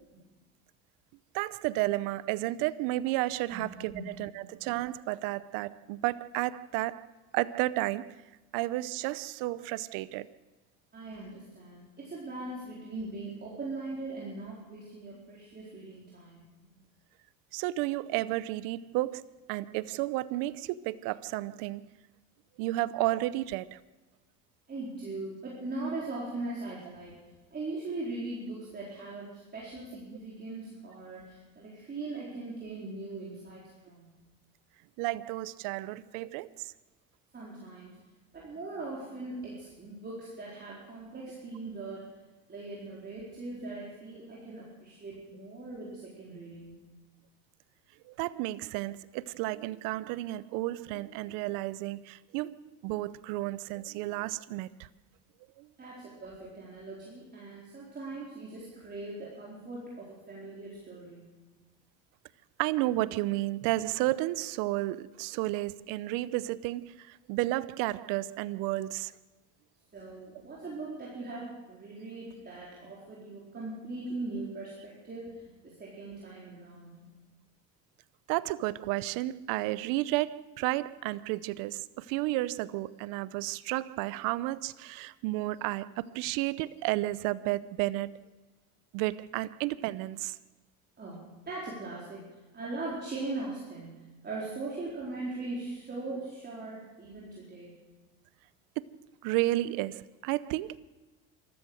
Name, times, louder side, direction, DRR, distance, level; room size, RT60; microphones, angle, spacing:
voice 1, 1.3-3.9 4.2-7.1 7.3-8.1 8.5-10.3 17.5-19.2 19.5-21.9 22.6-23.8 35.0-36.7 48.1-54.7 55.6-55.7 62.6-69.1 78.3-88.2 88.9-90.4 99.2-100.8, right 17 dB, 70° right, 18 dB, 0.7 m, -32 dB
voice 2, 10.9-16.5 24.7-27.2 27.5-34.2 37.3-38.0 38.3-42.1 42.5-46.9 55.8-61.4 69.9-77.1 91.0-92.2 92.5-97.8, right 2 dB, 30° right, -5 dB, 4.3 m, -40 dB
14.5 x 14.0 x 6.4 m, 1.2 s
supercardioid pair, 90°, 35 cm